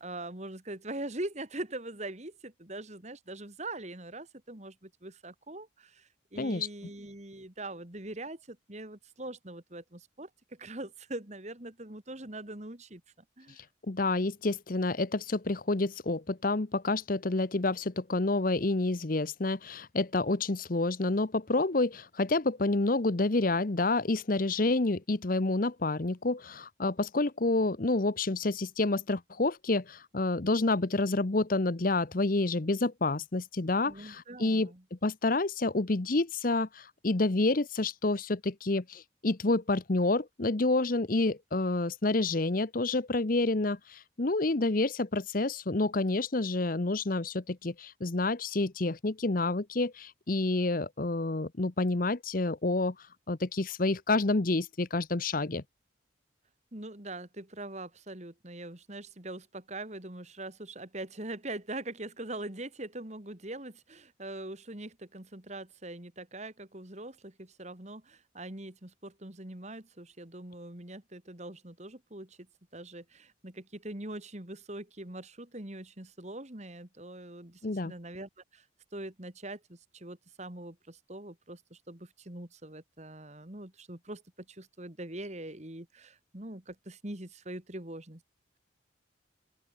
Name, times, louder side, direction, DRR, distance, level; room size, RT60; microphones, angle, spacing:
voice 1, 0.0-13.0 13.4-13.6 33.9-34.8 56.7-72.4 72.7-78.7 78.9-84.2 84.5-88.2, right 2 dB, 35° right, 2.3 m, -42 dB
voice 2, 6.4-6.7 13.6-34.7 35.0-52.9 53.3-55.6 77.6-77.9, left 2 dB, 45° left, 0.9 m, -29 dB
open air
head